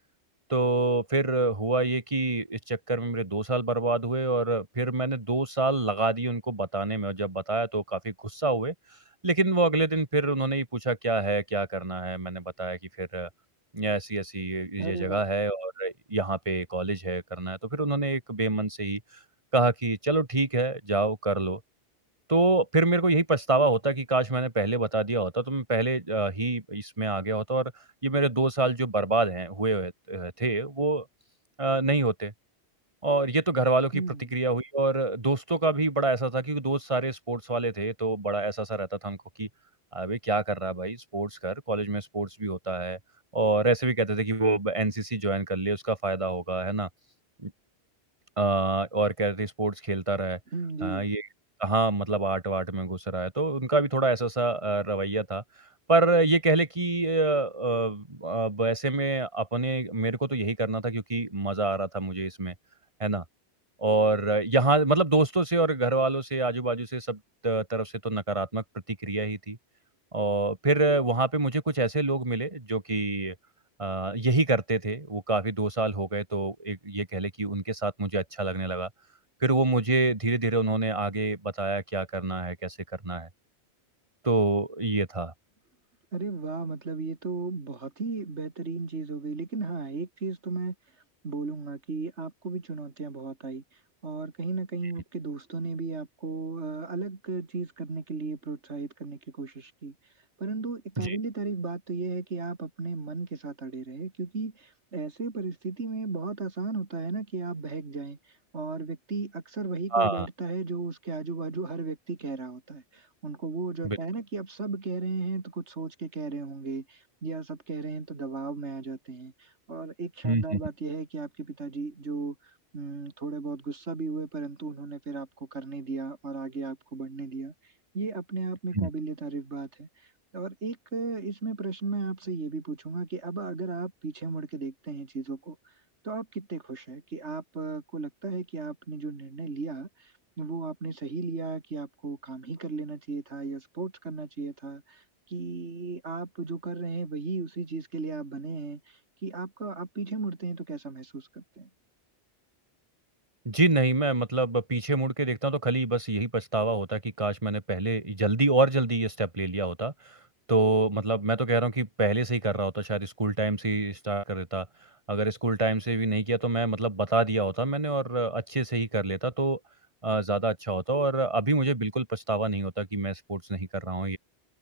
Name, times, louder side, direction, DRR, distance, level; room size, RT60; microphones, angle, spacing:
voice 1, 0.5-13.3 13.7-19.2 19.5-21.6 22.3-31.0 31.6-32.3 33.0-34.0 34.3-39.5 39.9-43.0 43.3-46.9 47.4-47.5 48.4-50.4 50.8-51.3 51.6-62.5 63.0-63.2 63.8-69.6 70.1-73.3 73.8-78.9 79.4-82.8 83.0-83.3 84.2-85.3 101.0-101.2 109.9-110.3 113.8-114.0 120.2-120.6 128.7-128.9 153.5-160.2 160.5-169.6 170.0-174.2, right 2 dB, 30° right, 2.2 m, -26 dB
voice 2, 14.8-15.2 33.9-34.2 50.5-51.1 86.1-90.7 91.2-93.6 94.0-99.9 100.4-108.2 108.5-122.4 122.7-127.5 127.9-129.9 130.3-135.6 136.0-140.1 140.4-151.7, right 4 dB, 85° right, 2.8 m, -35 dB
open air
omnidirectional pair, 1.1 m